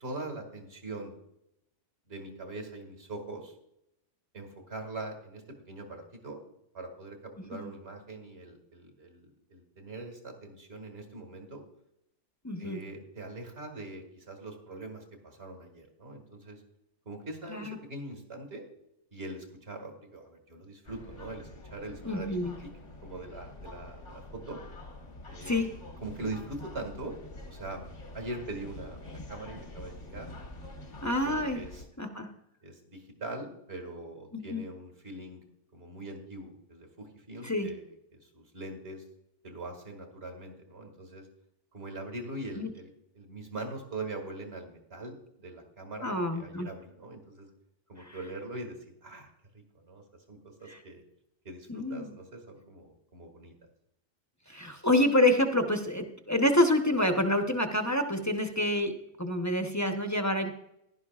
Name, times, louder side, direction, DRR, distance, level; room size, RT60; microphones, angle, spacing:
voice 1, 0.0-1.1 2.1-3.5 4.3-6.4 6.7-11.6 12.6-16.6 17.1-18.6 19.1-22.7 23.0-24.6 25.3-25.7 26.0-27.1 27.5-27.8 28.1-30.3 30.8-31.8 32.6-35.4 35.7-39.0 39.4-41.3 41.7-47.5 47.9-48.8 49.0-49.3 49.5-50.0 50.3-51.0 51.4-53.5, right 2 dB, 55° right, 4 dB, 2.2 m, -42 dB
voice 2, 12.4-12.8 17.5-17.8 22.0-22.5 25.5-25.7 31.0-31.6 32.0-32.3 34.3-34.6 37.4-37.7 42.6-42.7 46.0-46.7 50.7-50.8 51.7-52.1 54.5-60.5, left 1 dB, 15° left, 4 dB, 0.8 m, -27 dB
sound 1, 20.8-31.9, left 2 dB, 75° left, 2.0 m, -46 dB
16.0 x 11.5 x 2.4 m, 0.80 s
omnidirectional pair, 1.2 m